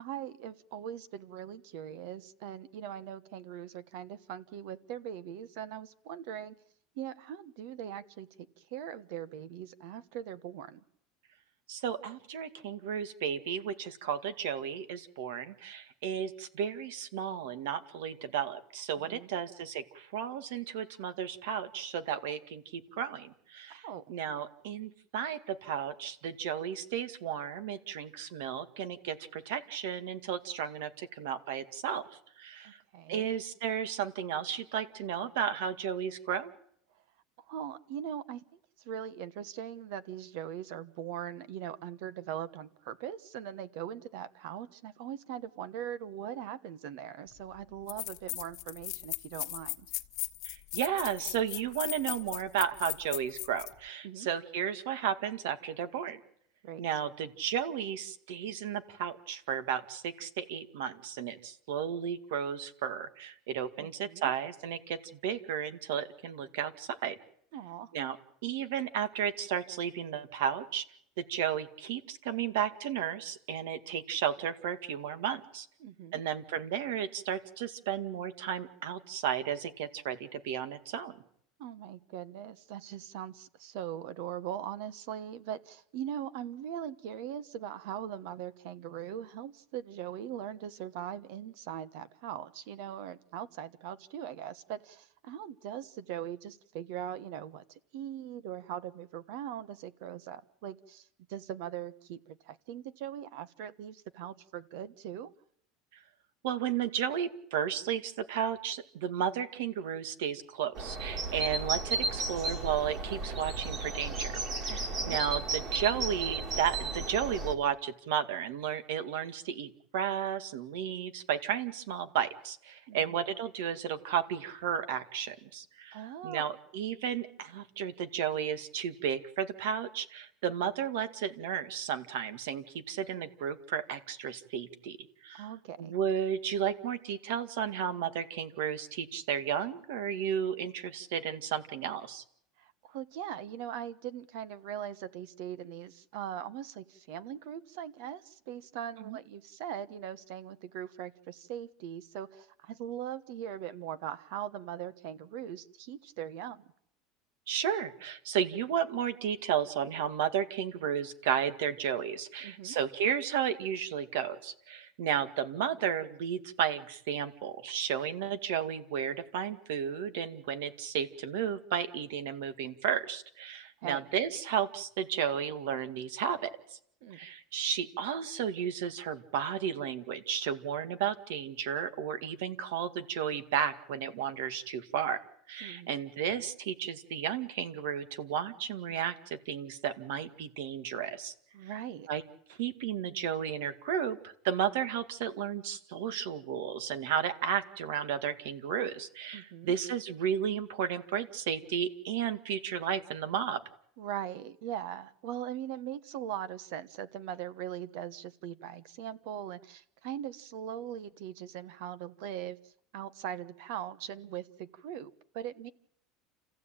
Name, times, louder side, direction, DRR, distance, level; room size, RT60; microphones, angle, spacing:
voice 1, 0.0-6.5 7.0-8.3 8.6-10.8 19.0-19.3 23.7-24.0 32.6-33.2 37.5-38.5 38.8-49.9 54.0-54.3 56.6-56.8 63.8-64.3 67.5-67.9 75.8-76.2 81.6-105.3 114.7-115.2 122.9-123.1 125.9-126.5 135.3-135.9 142.6-156.6 162.4-162.8 173.8-174.0 177.0-177.2 185.6-185.9 191.5-192.1 199.3-199.7 204.0-215.7, right 10 dB, 60° right, 16 dB, 1.3 m, -41 dB
voice 2, 11.7-32.0 32.4-32.8 33.1-36.5 50.4-56.2 56.8-67.2 67.9-68.2 68.4-70.8 71.2-75.7 76.1-81.2 106.4-135.0 135.2-135.5 135.8-142.2 149.0-149.2 157.5-176.8 177.1-185.2 185.5-191.3 192.1-192.2 192.6-203.6, right 9 dB, 85° right, 11 dB, 2.0 m, -33 dB
sound 1, 47.3-47.4 47.9-53.7, left 20 dB, 45° left, 1.3 m, -37 dB
sound 2, 110.8-117.5, right 3 dB, 30° right, 2.4 m, -34 dB
29.5 x 15.0 x 9.0 m, 0.72 s
cardioid pair, 175°, 0 cm